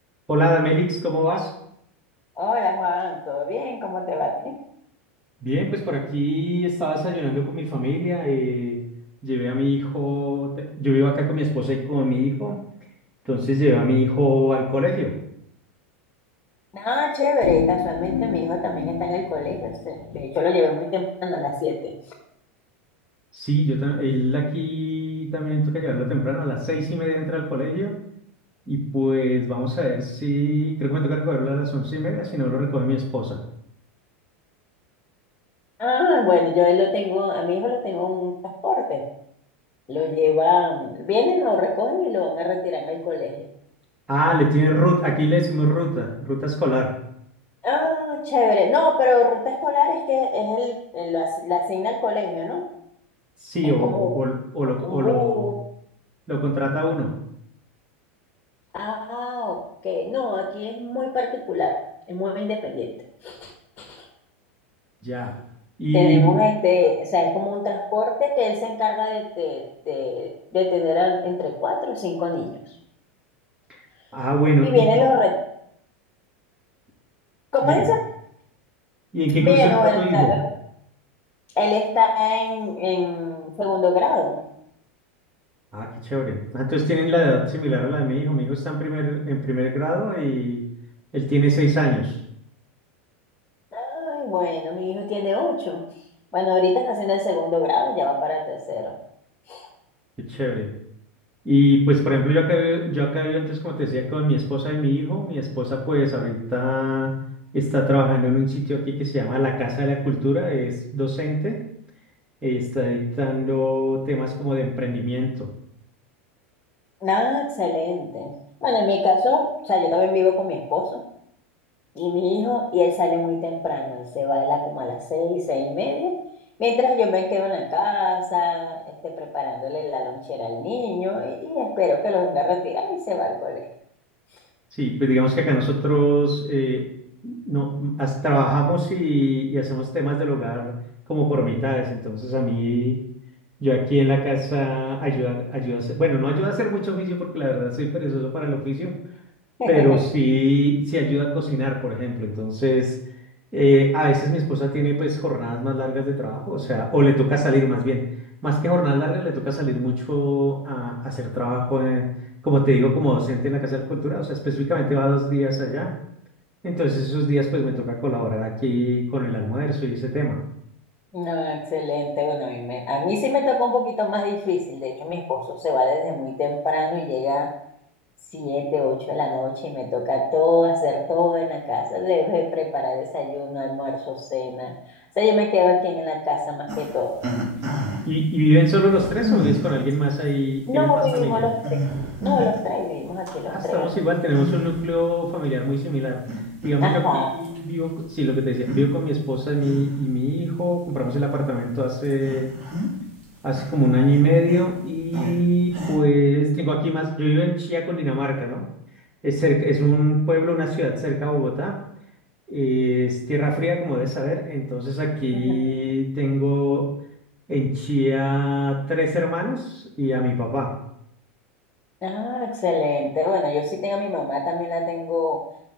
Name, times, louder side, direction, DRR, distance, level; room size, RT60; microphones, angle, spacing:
voice 1, 0.3-1.5 5.4-8.8 9.2-12.6 13.3-15.1 23.3-27.9 28.7-33.4 44.1-46.9 53.4-55.5 56.3-57.1 65.0-65.3 65.8-66.3 74.1-75.1 77.6-77.9 79.1-80.3 85.7-90.6 91.1-92.1 100.3-100.7 101.4-107.1 107.5-111.6 112.4-115.5 134.8-136.8 137.2-140.7 141.1-143.0 143.6-148.9 149.7-152.9 153.5-158.0 158.4-162.1 162.4-165.9 166.6-170.4 188.1-191.4 193.5-196.2 196.6-202.5 203.4-208.6 209.2-211.8 212.5-216.9 217.5-220.7, equal, 15° right, -3 dB, 2.1 m, -22 dB
voice 2, 2.4-4.5 16.7-21.9 35.8-38.3 38.6-39.0 39.9-43.5 47.6-52.6 53.8-54.1 54.8-55.5 58.7-59.6 59.8-61.7 62.1-62.9 63.2-63.5 63.8-64.0 65.9-72.5 74.6-75.3 77.5-78.0 79.4-80.4 81.6-84.4 93.7-95.8 96.3-98.9 99.5-99.7 117.0-118.3 118.6-121.0 121.9-126.1 126.6-133.6 149.6-150.0 171.1-177.5 178.3-184.7 185.2-187.2 190.7-191.8 192.2-193.9 196.8-197.3 215.3-215.7 222.0-225.4, left 4 dB, 25° left, -2 dB, 1.6 m, -23 dB
sound 1, 17.4-20.3, left 8 dB, 80° left, 0.4 m, -27 dB
sound 2, 186.7-188.1 188.8-189.8 190.5-190.6 191.1-191.2 191.6-192.6 193.0-193.3 194.3-194.9 195.4-195.5 196.2-197.1 197.4-197.6 198.5-198.9 199.3-200.1 200.8-200.9 201.5-201.7 202.0-203.2 203.5-206.0, left 2 dB, 45° right, 3.0 m, -27 dB
6.1 x 5.7 x 5.5 m, 0.71 s
hypercardioid pair, 100°, 7 cm